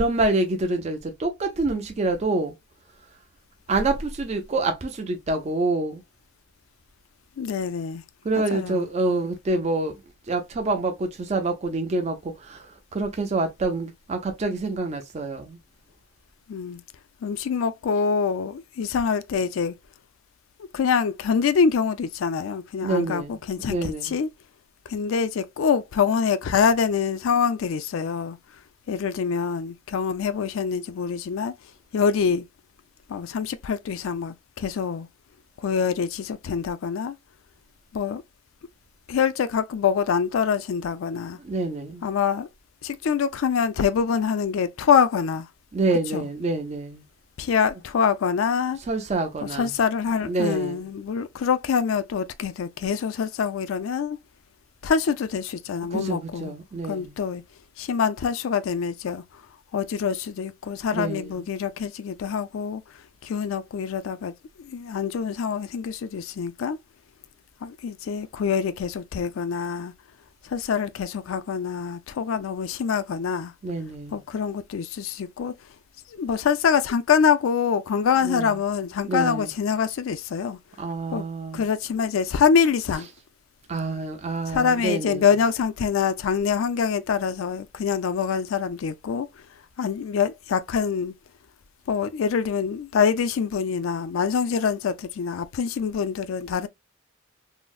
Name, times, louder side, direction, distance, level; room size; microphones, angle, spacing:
voice 1, 0.0-2.5 3.7-6.0 8.2-9.9 10.3-15.6 22.8-23.4 23.7-24.1 41.4-42.0 45.7-47.0 48.9-49.7 50.2-50.8 55.9-57.1 60.9-61.4 73.6-74.2 78.2-78.5 79.1-79.5 80.8-81.6 83.7-85.3, right 2 dB, 35° right, 0.4 m, -27 dB
voice 2, 7.4-8.0 8.5-8.9 16.5-16.8 17.2-19.7 20.7-24.3 24.9-28.4 28.9-31.5 31.9-32.5 33.1-35.1 35.6-37.1 37.9-38.2 39.1-41.4 42.0-42.5 42.8-45.5 46.1-46.2 47.4-48.8 49.6-54.2 54.8-56.5 56.9-57.4 57.8-59.2 59.7-62.8 63.2-64.3 64.6-66.8 67.6-69.9 70.4-73.5 74.1-75.5 76.1-80.6 81.1-81.2 81.5-83.1 84.5-89.3 89.8-91.1 91.9-96.7, left 6 dB, 80° left, 0.4 m, -25 dB
3.7 x 2.0 x 2.3 m
head